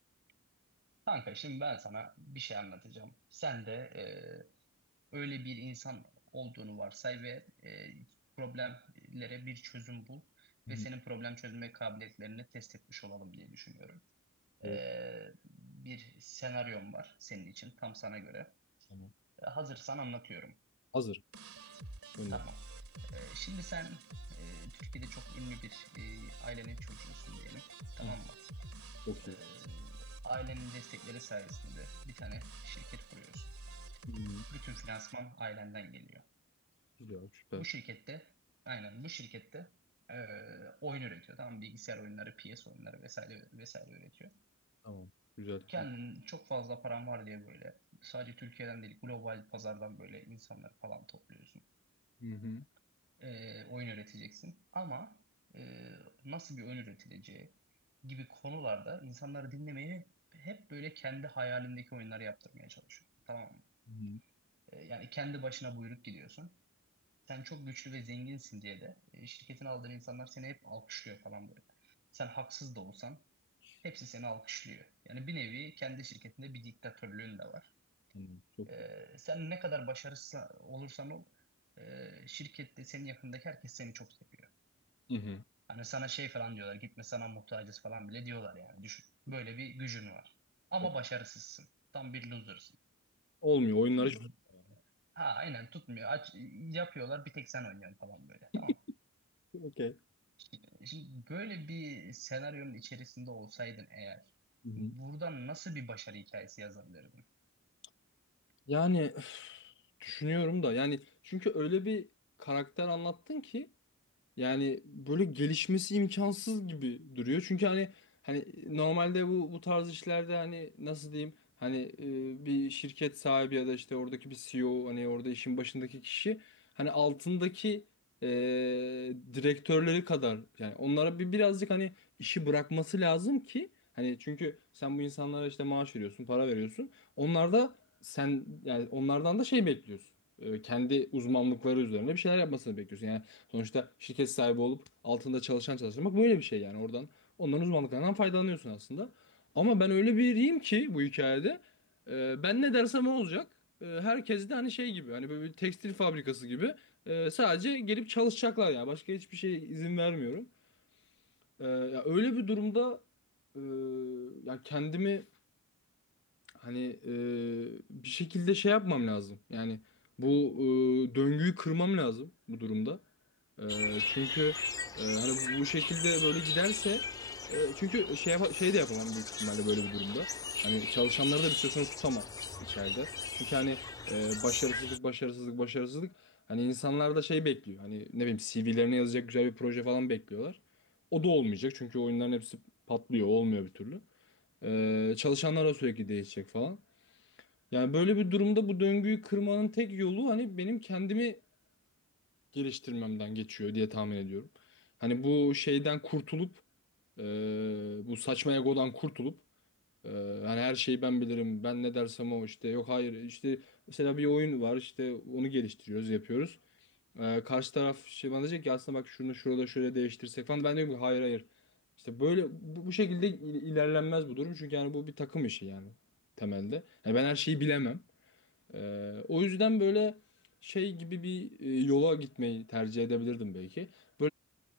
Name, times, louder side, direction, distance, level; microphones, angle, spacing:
voice 1, 1.1-4.5 5.1-8.1 8.4-10.3 10.7-14.0 14.6-18.5 19.4-20.6 22.3-22.7 23.1-27.7 28.0-28.4 29.2-33.4 34.5-36.2 37.5-38.3 38.7-39.7 40.1-44.3 45.7-51.5 53.2-55.2 55.5-57.5 58.0-63.6 64.7-66.6 67.3-71.6 72.1-73.2 73.8-77.7 78.7-81.3 81.8-84.5 85.7-90.3 90.7-91.7 91.9-92.7 94.0-94.3 95.2-98.7 100.4-104.3 104.8-107.2, right 3 dB, 45° right, 7.9 m, -44 dB
sound 1, 21.3-35.1, right 2 dB, 80° right, 2.6 m, -48 dB
voice 2, 34.1-34.4 37.0-37.6 44.8-45.1 45.4-45.6 52.2-52.6 63.9-64.2 78.1-78.7 85.1-85.4 93.4-94.2 98.5-98.7 99.5-100.0 104.6-104.9 108.7-109.7 110.0-112.1 112.4-113.7 114.4-117.9 118.2-121.3 121.6-126.4 126.8-127.8 128.2-131.9 132.2-133.7 134.0-136.9 137.2-137.8 138.0-140.0 140.4-147.1 147.4-149.1 149.5-151.6 152.1-153.5 153.8-156.8 157.1-160.5 161.6-163.0 163.5-165.3 166.6-169.8 170.2-173.0 173.6-174.6 175.0-177.1 177.5-180.3 180.6-182.3 182.6-186.1 186.5-190.6 191.1-192.6 192.9-194.0 194.6-196.8 197.7-201.4 202.5-204.5 205.0-206.5 207.2-209.4 210.0-216.6 217.1-221.4 222.0-225.9 226.4-228.0 228.7-230.2 230.6-233.9 234.2-234.3, left 3 dB, 50° left, 1.1 m, -32 dB
sound 2, 173.7-185.0, left 5 dB, 15° left, 0.3 m, -36 dB
head